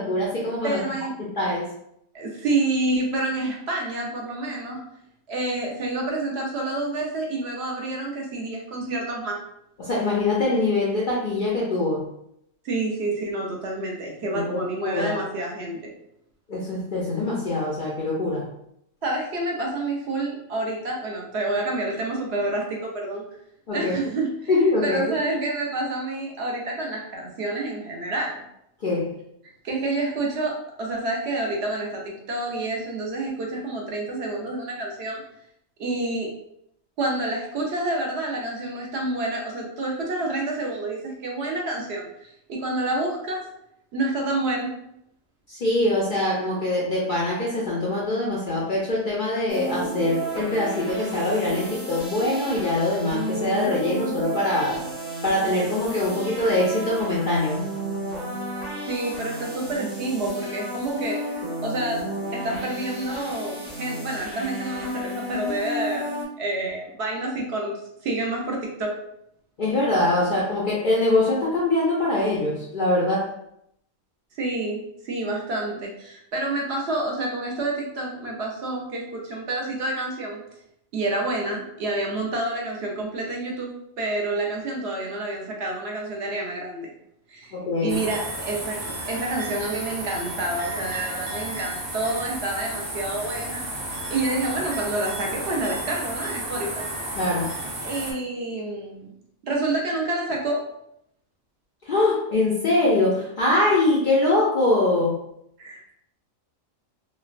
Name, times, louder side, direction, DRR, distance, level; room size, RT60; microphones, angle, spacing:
voice 1, 0.0-0.8 1.3-1.7 9.8-12.1 14.2-15.2 16.5-18.5 23.7-24.0 24.5-25.1 28.8-29.2 45.5-54.9 55.2-57.6 69.6-73.4 87.5-88.0 97.2-97.6 101.8-105.2, left 2 dB, 65° left, -5 dB, 0.5 m, -23 dB
voice 2, 0.6-1.1 2.1-4.9 5.3-9.4 12.6-15.9 19.0-23.2 23.7-24.5 24.8-28.4 29.6-35.2 35.8-36.3 37.0-43.4 43.9-44.8 58.9-62.0 62.3-68.9 74.4-80.4 80.9-83.7 84.0-86.9 87.3-87.6 87.8-93.7 94.1-96.9 97.8-99.1 99.4-100.6 105.6-105.9, right 2 dB, 60° right, -1 dB, 0.8 m, -28 dB
sound 1, 49.5-66.3, right 1 dB, 20° right, 0.4 m, -32 dB
sound 2, 87.9-98.1, right 1 dB, 90° right, 1.2 m, -33 dB
3.1 x 2.0 x 2.4 m, 0.75 s
omnidirectional pair, 1.4 m